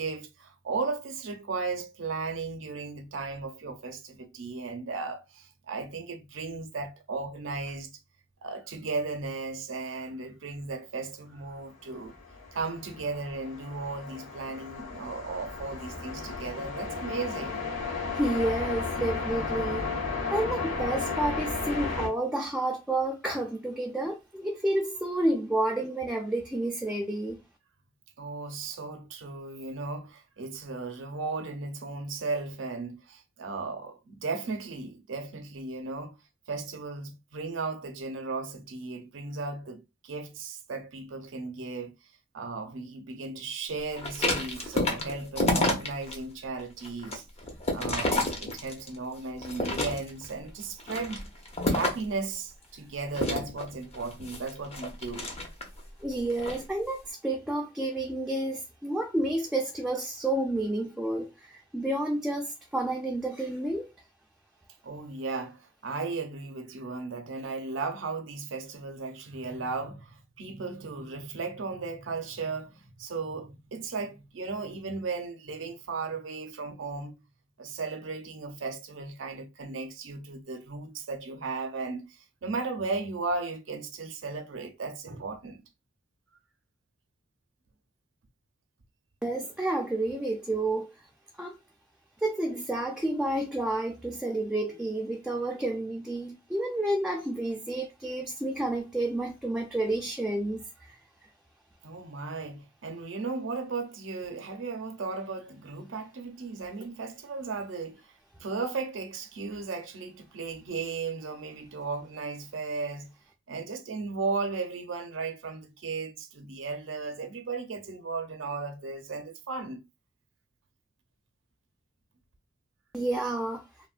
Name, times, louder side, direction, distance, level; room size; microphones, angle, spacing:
voice 1, 0.0-7.9 8.4-12.2 12.5-17.7 28.2-36.1 36.5-41.9 42.3-47.2 47.7-51.2 51.7-55.3 64.8-77.2 77.6-85.6 101.8-108.1 108.4-113.1 113.5-119.9, right 4 dB, 90° right, 0.6 m, -36 dB
sound 1, 11.9-22.1, left 4 dB, 90° left, 1.2 m, -34 dB
voice 2, 18.1-19.8 20.3-27.4 56.0-63.9 89.2-90.9 91.4-91.6 92.2-101.0 122.9-123.7, right 1 dB, 5° right, 0.3 m, -30 dB
sound 2, 44.0-46.2 46.6-49.0 49.4-50.3 50.8-52.1 53.1-55.8 56.3-56.6, left 1 dB, 30° left, 0.6 m, -29 dB
3.2 x 2.1 x 2.4 m
head